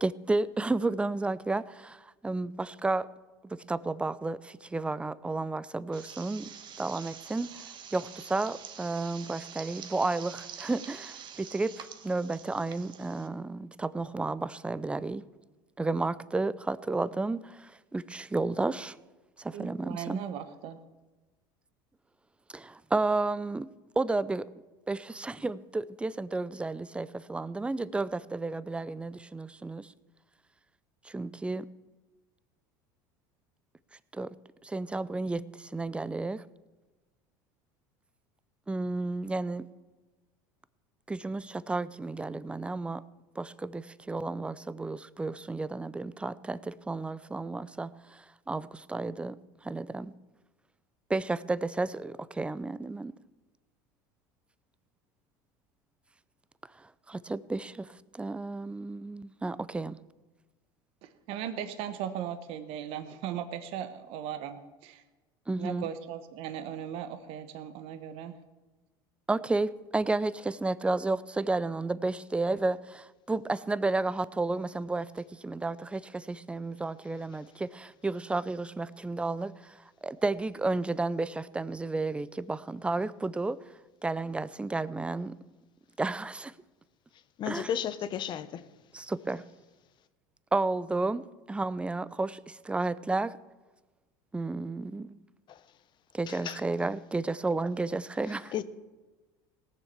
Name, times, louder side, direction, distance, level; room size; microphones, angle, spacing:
voice 1, 0.0-3.1 3.4-15.3 15.8-19.0 19.4-20.2 22.5-23.7 24.0-24.5 24.9-29.9 31.0-31.7 34.1-34.4 34.6-36.4 38.7-39.7 41.1-43.0 43.4-49.4 49.6-50.1 51.1-53.1 56.8-60.0 65.5-65.9 69.3-83.6 84.0-85.4 86.0-86.5 87.5-87.7 88.9-89.4 90.5-93.4 94.3-95.2 96.1-98.5, right 3 dB, 10° right, 0.5 m, -32 dB
sound 1, 5.9-13.3, right 8 dB, 45° right, 1.4 m, -46 dB
voice 2, 19.5-20.8 61.0-65.0 65.6-68.3, right 9 dB, 65° right, 1.0 m, -38 dB
voice 3, 87.4-88.6 95.5-95.6 96.3-96.6 98.5-98.6, left 9 dB, 45° left, 0.9 m, -33 dB
18.0 x 7.1 x 7.3 m
supercardioid pair, 95°, 11 cm